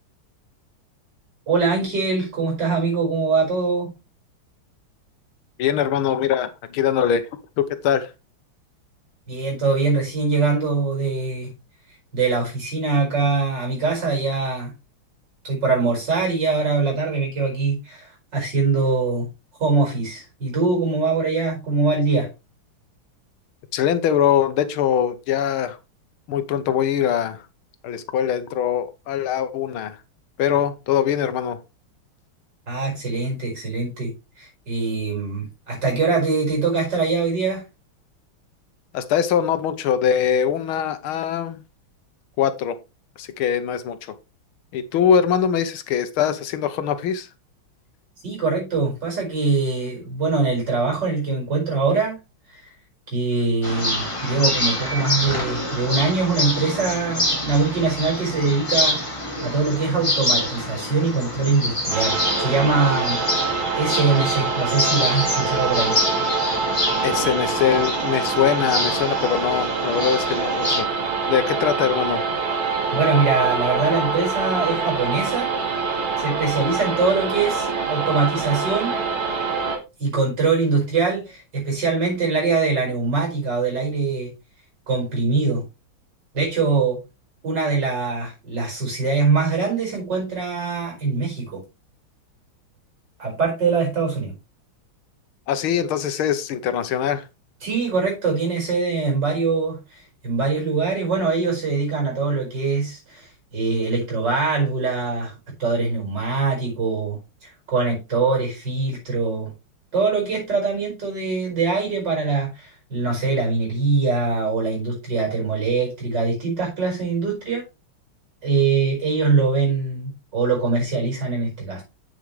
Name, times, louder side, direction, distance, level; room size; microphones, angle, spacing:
voice 1, 1.5-3.9 9.3-11.5 12.1-14.7 15.4-19.3 19.6-22.3 32.7-34.1 34.4-37.6 48.2-52.2 53.1-59.1 59.4-63.5 63.8-66.0 72.9-75.5 76.2-79.0 80.0-84.3 84.9-85.6 86.3-87.0 87.4-91.6 93.2-94.3 97.6-109.5 109.9-117.6 118.4-121.8, right 4 dB, 55° right, 5.7 m, -23 dB
voice 2, 5.6-7.3 7.6-8.1 23.7-25.8 26.3-27.5 27.8-30.0 30.4-31.6 38.9-41.6 42.4-42.8 43.2-44.1 44.7-47.3 67.0-70.9 71.3-72.2 95.5-97.3, left 8 dB, 75° left, 1.7 m, -22 dB
sound 1, 53.6-70.8, left 1 dB, 15° left, 2.8 m, -26 dB
sound 2, 61.9-79.8, right 4 dB, 70° right, 2.5 m, -25 dB
8.3 x 7.7 x 3.2 m
omnidirectional pair, 2.3 m